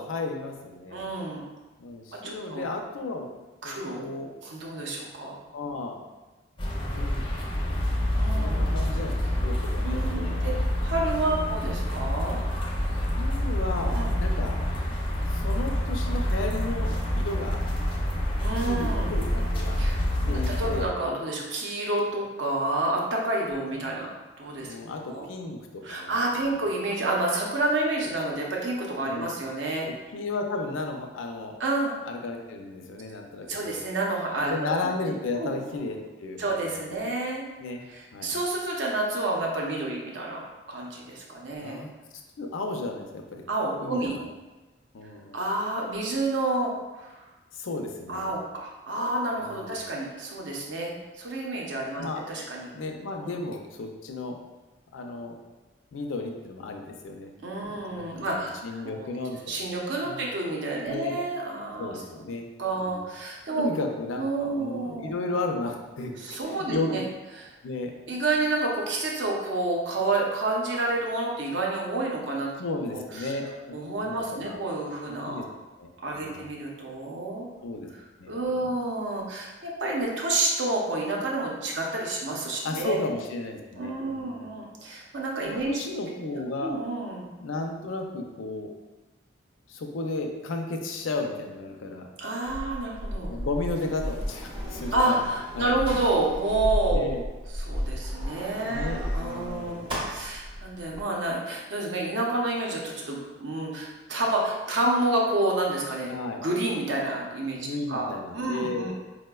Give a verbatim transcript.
入りますよね。うん。あ、ちょっとで、あとは黒どうでしょうか。ああ。で、春はどうですか。春はなんかその年の流行りの色が。うん。例えばなんかどうでしょう。黄色とかあったかい色みたいな。あとピンクとか。ああ、ピンクイメージ。あ、まあ桜のイメージなのでやっぱりピンクとかありますよね。黄色は多分ナノあのあれから来てるんですよね。なんとなく。そうですね。ナノあ並んでるとやっぱり綺麗っていう。そうですね。ね。そうするとじゃあ夏はやっぱり緑みたいな感じですかね。青じゃないですかやっぱり。青、海。ああ、水の。そうですね。青か。ああ、なるほど、確かにそうですね。そういうイメージありますね、まあ、確かに。ね、まあでもそっちのあの緑っていうのもありですよね。うん、まあ新緑の新緑のってくるみたいね。ああ、そうですね。ああ、でもとにかくなんかいろいろあるなって。そうですね。ね、意外になんかこう季節をこうかわ感じられるものって意外に多いのかなとそうですね。思いますね。こういうふうな上げてみると。そうですね。うん、やっぱりね、都市とこう田舎でも違ったりしますしあ、そうかね。もしれないですうね。ん、まあ、なんかイメー都ジ市の方がうん、なんとなくこうそこで完結しちゃうみたいなのがあるかああ、なるほど。らゴミの出方も違うするからあ、あなるほど。おお、そうですね。ねうん。なんで、まあな、どうですね、田舎のイメージだとちょっと、うん、田んぼ、田んぼがこう、なんですかね、はいグリーンみたいなイメージとか。うんうんうん。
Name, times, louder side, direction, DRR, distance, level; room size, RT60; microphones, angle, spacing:
voice 1, 0.0-1.0 1.8-3.3 3.6-4.3 5.5-6.0 6.9-7.2 8.4-9.1 9.4-10.6 11.3-11.4 13.1-14.6 15.3-17.6 18.6-19.8 20.3-20.9 23.8-24.0 24.6-26.5 29.1-29.3 30.1-31.6 32.1-33.8 34.5-36.9 37.6-37.9 38.1-38.3 41.6-41.9 42.4-43.4 43.8-44.3 44.9-45.4 47.5-48.3 49.4-49.8 52.0-52.4 52.7-54.4 54.9-55.4 55.9-57.3 57.7-59.6 60.0-60.3 60.9-61.2 61.8-62.5 62.8-63.1 63.6-67.1 67.6-67.9 72.6-73.7 74.0-74.6 75.2-75.4 75.8-75.9 76.1-76.5 77.6-77.9 78.2-78.6 82.6-84.4 85.7-86.7 87.4-88.7 89.7-92.1 93.3-95.1 95.5-95.7 96.9-97.3 98.6-100.0 106.1-106.4 107.6-108.9, left 3 dB, 85° left, 3 dB, 0.4 m, -34 dB
voice 2, 0.9-1.4 2.2-2.6 3.6-4.1 4.4-5.3 8.1-8.7 9.8-10.5 10.8-12.4 13.9-14.1 18.4-19.1 19.8-24.1 24.4-25.3 25.8-29.9 31.6-31.9 33.5-34.9 35.4-35.5 36.4-37.4 37.9-40.4 40.7-41.8 43.5-44.2 45.3-47.2 48.1-52.7 53.2-53.3 57.4-59.1 59.5-62.0 62.6-63.7 64.2-65.2 66.2-67.0 67.4-67.5 68.1-72.5 72.9-73.3 73.7-75.4 76.0-77.5 78.3-83.0 83.8-85.8 86.3-87.3 92.2-93.3 94.9-97.1 97.5-108.9, right 2 dB, 70° right, -2 dB, 0.6 m, -29 dB
sound 1, 6.6-20.9, equal, 25° left, 0.4 m, -27 dB
Sliding door, 92.4-101.0, equal, 25° right, 0.6 m, -33 dB
4.7 x 2.1 x 2.2 m, 1.1 s
head